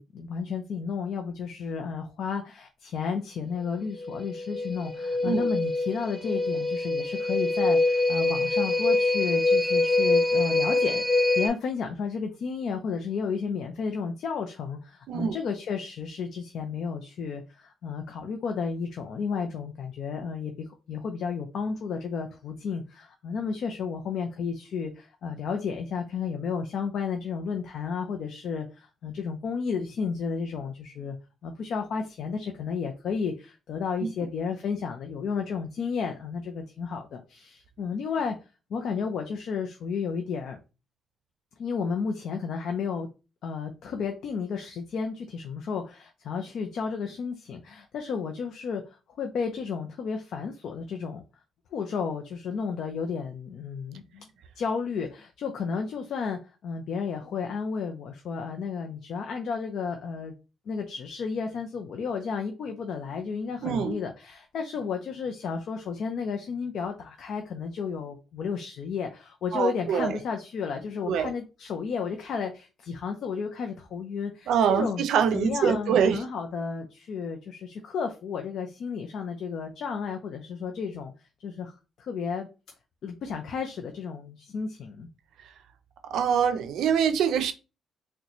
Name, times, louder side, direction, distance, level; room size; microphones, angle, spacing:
voice 1, 0.0-31.2 31.4-38.3 38.7-40.6 41.6-43.1 43.4-48.8 49.2-51.2 51.7-54.3 54.6-60.3 60.7-75.0 75.3-81.1 81.4-82.5 83.0-85.1, left 5 dB, 70° left, 0.5 m, -32 dB
sound 1, 4.0-11.5, left 2 dB, 10° left, 1.1 m, -25 dB
voice 2, 63.6-64.0 69.5-70.1 71.1-71.3 74.5-76.2 86.1-87.5, right 7 dB, 80° right, 0.5 m, -24 dB
3.9 x 2.2 x 2.9 m
cardioid pair, 90°, 0 cm